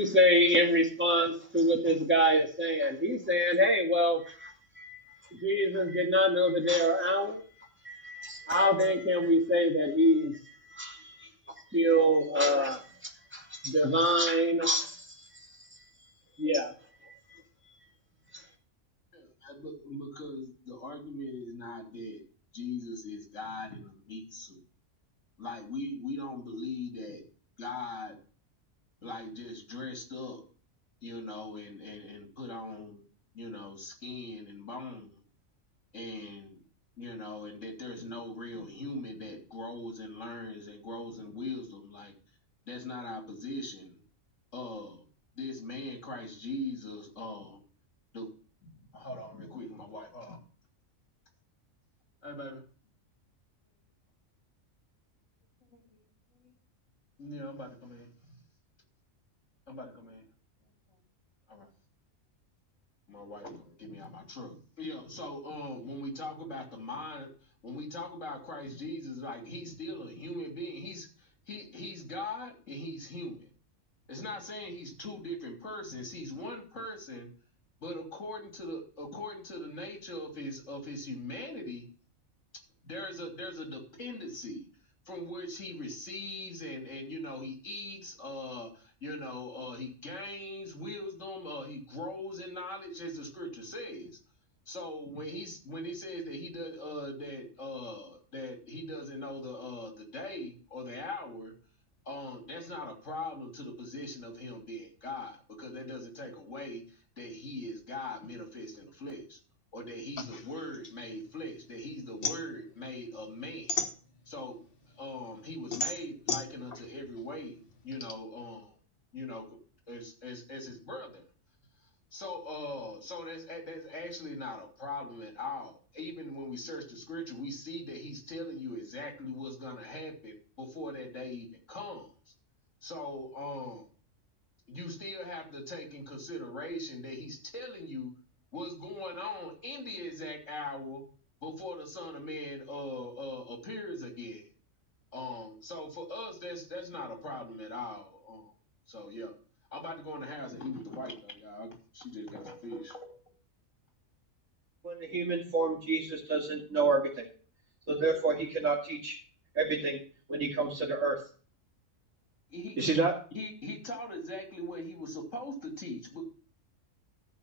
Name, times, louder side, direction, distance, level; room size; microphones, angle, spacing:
voice 1, 0.0-4.5 4.8-5.0 5.4-7.4 7.8-11.0 11.7-12.8 13.3-15.1 16.4-16.7, equal, 10° right, 2.2 m, -25 dB
voice 2, 19.1-22.2 22.5-24.6 25.4-27.2 27.6-28.2 29.0-30.4 31.0-33.0 33.3-35.2 35.9-36.6 37.0-42.2 42.7-44.0 44.5-45.1 45.4-47.6 48.1-48.3 48.6-50.4 52.2-52.6 55.7-56.0 56.4-56.5 57.2-58.4 59.7-60.3 61.5-61.7 63.1-67.3 67.6-73.5 74.1-77.3 77.8-81.9 82.8-84.6 85.1-94.2 94.7-101.5 102.1-109.4 109.7-113.7 114.3-114.6 115.0-118.7 119.1-119.4 119.9-121.2 122.1-132.1 132.8-133.9 134.7-138.1 138.5-141.0 141.4-144.5 145.1-148.5 148.9-149.3 149.7-153.3 162.5-163.0 163.3-166.2, left 1 dB, 70° left, 3.5 m, -41 dB
sound 1, 110.2-111.7 112.0-114.5 115.0-118.1, left 3 dB, 45° left, 1.3 m, -36 dB
voice 3, 154.8-157.3 157.9-159.2 159.5-160.0 160.3-161.2 162.8-163.1, right 3 dB, 75° right, 3.1 m, -29 dB
14.0 x 4.8 x 7.6 m
omnidirectional pair, 1.4 m